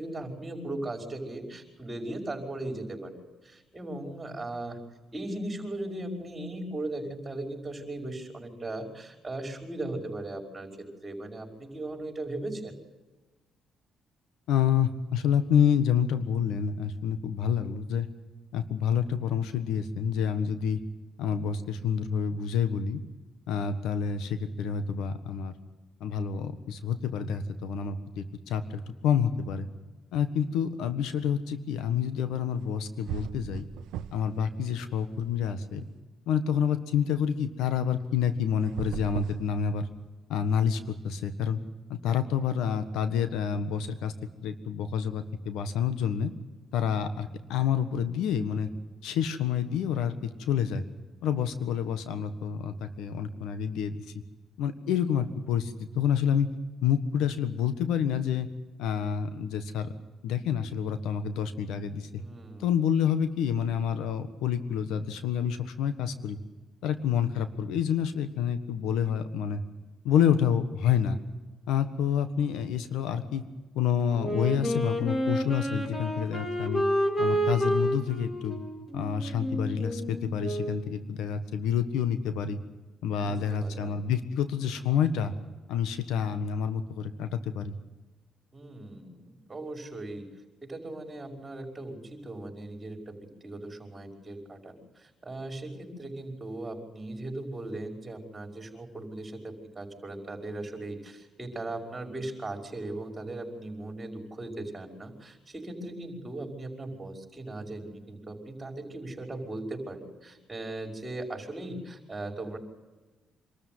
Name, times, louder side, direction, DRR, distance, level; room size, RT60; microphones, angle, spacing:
voice 1, 0.0-4.8 5.1-10.7 11.0-12.7 62.2-62.7 83.2-83.9 88.5-90.3 90.6-93.2 93.4-112.6, right 2 dB, 20° right, 2 dB, 5.7 m, -38 dB
voice 2, 14.5-18.1 18.5-20.8 21.2-23.0 23.5-25.5 26.0-29.7 30.1-33.6 34.1-35.8 36.3-39.9 40.3-41.6 41.9-44.1 44.4-46.3 46.7-48.7 49.0-50.8 51.2-54.0 54.6-56.5 56.8-58.5 58.8-59.9 60.2-62.2 62.6-66.4 66.8-69.6 70.0-71.2 71.7-73.4 73.7-76.8 77.2-78.6 78.9-82.6 83.0-85.3 85.7-87.7, left 8 dB, 90° left, 10 dB, 1.5 m, -28 dB
sound 1, 32.7-32.8 33.1-34.4 34.7-35.8 38.6-40.2, right 10 dB, 90° right, 0.8 m, -39 dB
Wind instrument woodwind instrument, 74.2-80.9, equal, 25° left, 4.8 m, -30 dB
25.5 x 13.5 x 9.6 m, 1.2 s
cardioid pair, 90°, 0 cm